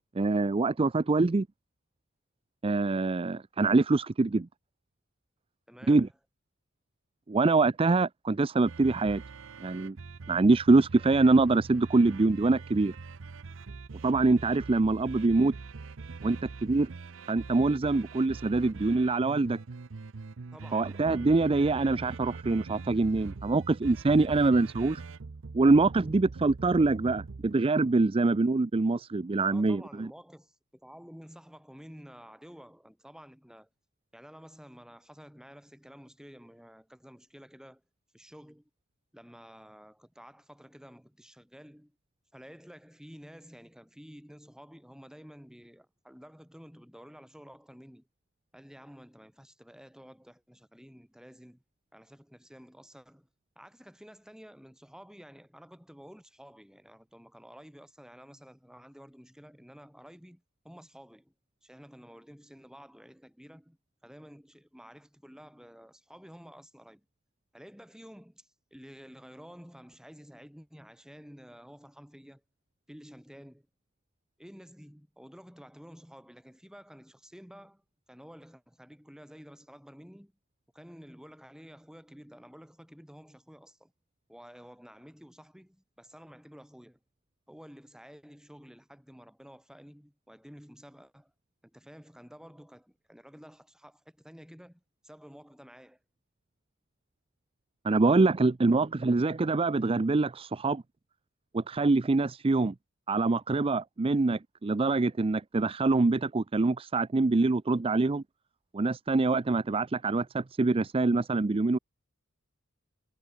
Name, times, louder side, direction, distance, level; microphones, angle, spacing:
voice 1, 0.2-1.5 2.6-4.5 5.9-6.1 7.3-9.2 9.6-10.0 10.3-13.0 14.0-15.5 16.2-16.9 17.3-19.6 20.7-25.0 25.5-30.1 97.8-100.8 101.5-102.7 103.1-108.2 108.7-111.8, right 3 dB, 25° right, 0.4 m, -25 dB
voice 2, 5.7-6.1 20.5-21.0 29.5-33.7 34.1-37.8 38.1-38.7 39.1-42.0 42.3-48.1 48.5-51.6 51.9-53.3 53.6-61.3 61.6-67.0 67.5-72.4 72.9-73.7 74.4-77.8 78.1-80.3 80.7-83.9 84.3-87.0 87.5-91.3 91.6-96.0 98.7-98.9, equal, 5° right, 4.1 m, -51 dB
sound 1, 8.7-27.6, right 4 dB, 65° right, 0.7 m, -43 dB
head